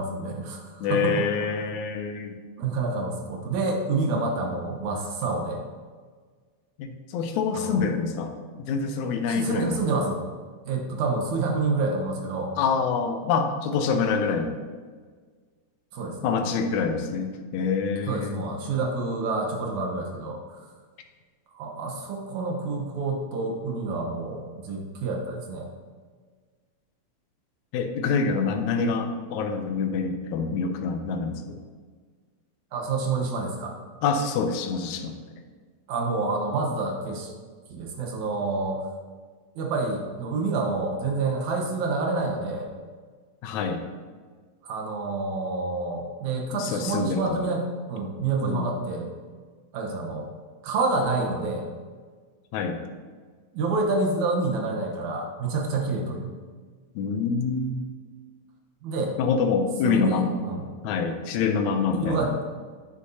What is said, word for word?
ますんで。へー。なかなかのスポットで、海がまたもう真っ青で。え、そう、人が住んでるんですか？全然それもいないぐらい。住んでます。えっと、多分数百人ぐらいだと思いますけど。ああ、まあ、ちょっとした村ぐらいの。そうです。まあ、町ぐらいですね。へえ。そうです。もう集落がちょこちょこあるぐらいですけど、あ、あそこの空港と海はもう絶景やったですね。え、具体的には何、何が分からなくて有名とか魅力なんなんですか？あ、その下地島ですか？あ、そうです、下地島。あ、もう、あの、まずは景色ですね。その、やっぱり海がもう全然排水が流れないので、はい。あのー、で、かつ下地島と宮、うん、宮古島があって、あれですあの、川がないので、はい。汚れた水が海に流れないから、めちゃくちゃ綺麗という。うーん。で、まあ、ほんともう海のまんま、うん、はい、自然のまんまみたいな。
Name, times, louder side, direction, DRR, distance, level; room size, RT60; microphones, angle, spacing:
voice 1, 0.0-1.3 2.6-5.6 7.5-7.9 9.3-10.2 10.7-12.5 15.9-16.2 18.0-20.4 21.5-25.7 32.7-33.7 35.9-37.3 37.7-38.8 39.6-42.7 44.6-49.1 49.7-50.3 50.6-51.7 53.5-56.4 58.8-59.1 59.8-60.6 62.0-62.4, right 3 dB, 80° right, 1 dB, 2.5 m, -28 dB
voice 2, 0.8-2.4 6.8-9.8 12.6-14.5 16.2-18.5 27.7-31.6 34.0-35.2 43.4-43.8 46.5-47.2 48.4-48.6 52.5-52.8 57.0-57.8 59.2-60.3 60.8-62.3, left 5 dB, 85° left, 5 dB, 2.1 m, -26 dB
9.9 x 8.2 x 2.8 m, 1.5 s
omnidirectional pair, 3.3 m